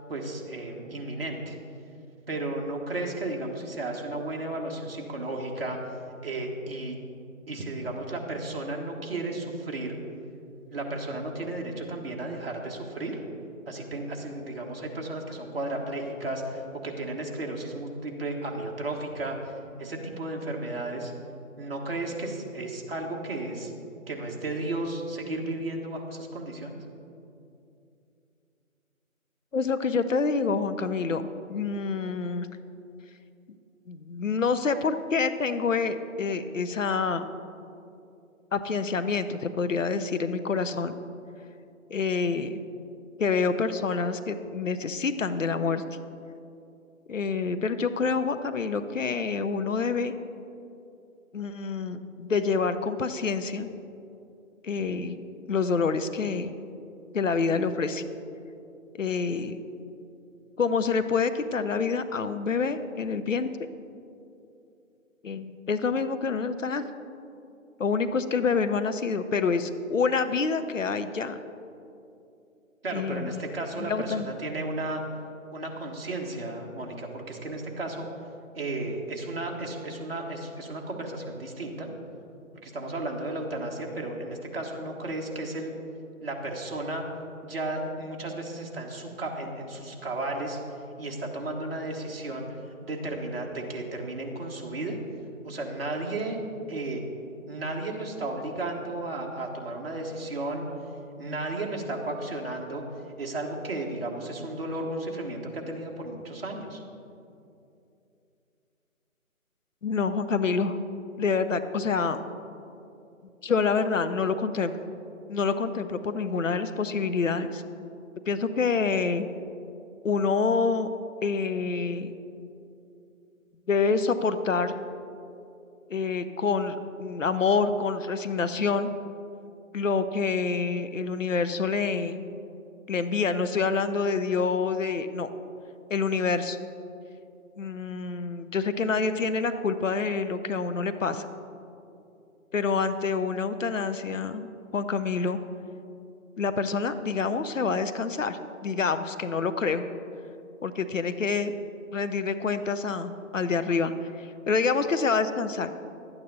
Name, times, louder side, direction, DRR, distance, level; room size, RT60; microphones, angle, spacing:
voice 1, 0.1-1.6 2.3-5.8 6.2-7.0 7.5-10.0 10.7-13.2 13.7-19.5 19.8-21.1 21.6-23.7 24.1-26.7 72.8-75.0 75.5-78.1 78.5-81.9 82.6-85.7 86.2-87.0 87.4-90.6 91.0-92.5 92.8-94.9 95.4-96.4 96.7-97.0 97.5-100.7 101.2-102.8 103.2-106.8, right 2 dB, 45° right, 0 dB, 1.3 m, -34 dB
voice 2, 29.5-31.2 31.5-32.5 33.9-37.3 38.5-40.9 41.9-42.5 43.2-45.8 47.1-50.1 51.3-53.7 54.6-55.2 55.5-56.5 57.1-58.0 59.0-59.6 60.6-63.5 65.2-66.8 67.8-71.4 72.9-73.4 73.8-74.3 109.8-110.8 111.2-112.2 113.4-114.7 115.3-117.6 118.3-119.2 120.0-120.9 121.2-122.1 123.7-124.7 125.9-128.9 129.7-132.2 132.9-135.3 135.9-136.6 137.6-141.3 142.5-144.5 144.7-145.4 146.4-149.8 150.6-151.5 151.9-153.9 154.2-155.7, left 5 dB, 65° left, 11 dB, 0.7 m, -27 dB
11.5 x 8.9 x 3.9 m, 2.7 s
figure-of-eight pair, 160°, 41 cm